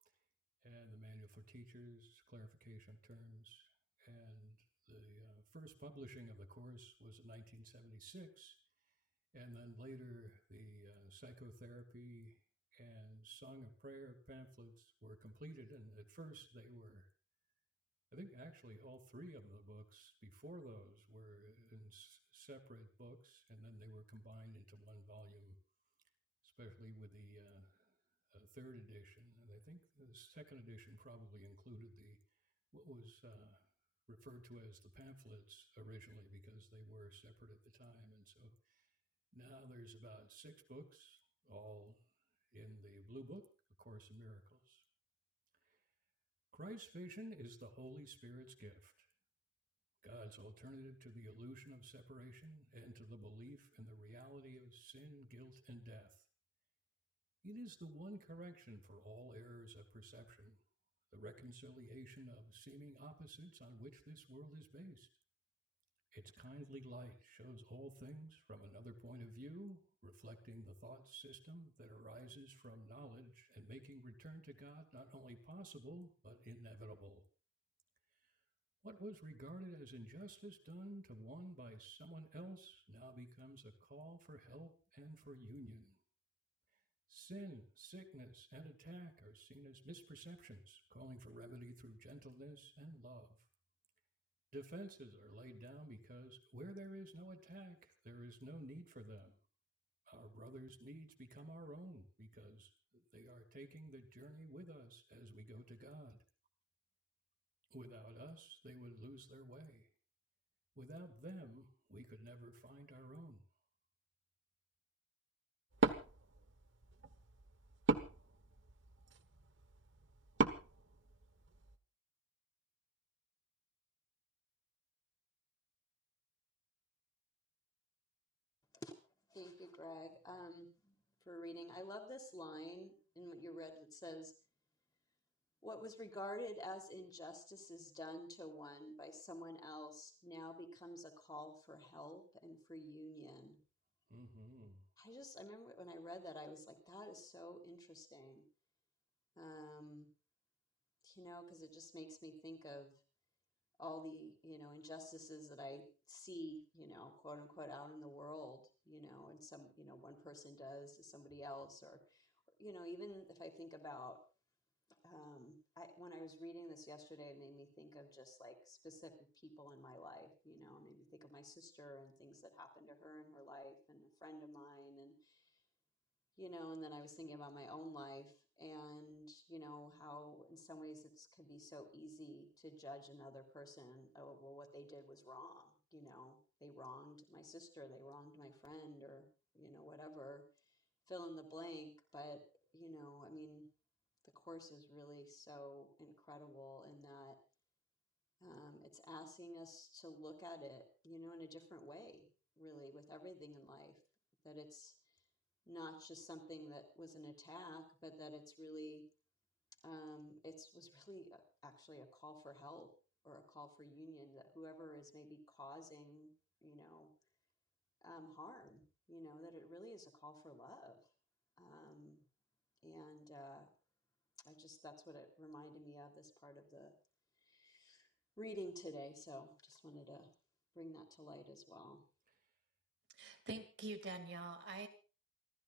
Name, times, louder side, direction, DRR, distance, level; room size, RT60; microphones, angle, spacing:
voice 1, 0.6-3.7 4.0-8.6 9.3-12.4 12.7-17.1 18.1-25.6 26.6-28.0 28.3-32.2 32.7-33.7 34.1-38.9 39.3-42.0 42.5-43.5 43.8-44.8 45.6-45.8 46.5-49.1 50.0-56.2 57.4-60.6 61.1-65.1 66.1-77.2 78.8-86.0 87.1-93.5 94.5-99.4 100.1-106.2 107.7-109.9 110.8-113.4 144.1-144.8 232.3-232.4, right 1 dB, 45° right, 6 dB, 2.2 m, -54 dB
Wood, 115.7-121.8, right 3 dB, 80° right, 1.3 m, -40 dB
voice 2, 129.3-131.0 131.2-134.3 135.6-143.6 145.0-148.4 149.4-150.1 151.0-152.9 153.8-155.8 156.1-162.3 162.6-164.2 165.0-169.1 169.4-175.4 176.4-189.2 189.5-190.4 191.1-192.4 192.7-193.7 194.3-197.3 198.4-202.3 202.6-203.9 204.4-204.9 205.7-209.0 209.8-212.9 213.2-216.3 216.6-217.1 218.0-218.8 219.1-220.9 221.6-222.2 222.8-223.7 224.4-226.9 227.5-228.1 228.4-230.3 230.7-232.0, left 1 dB, 20° left, 3 dB, 3.4 m, -52 dB
voice 3, 233.1-234.9, right 2 dB, 60° right, 6 dB, 2.5 m, -46 dB
28.5 x 15.0 x 2.5 m, 0.36 s
head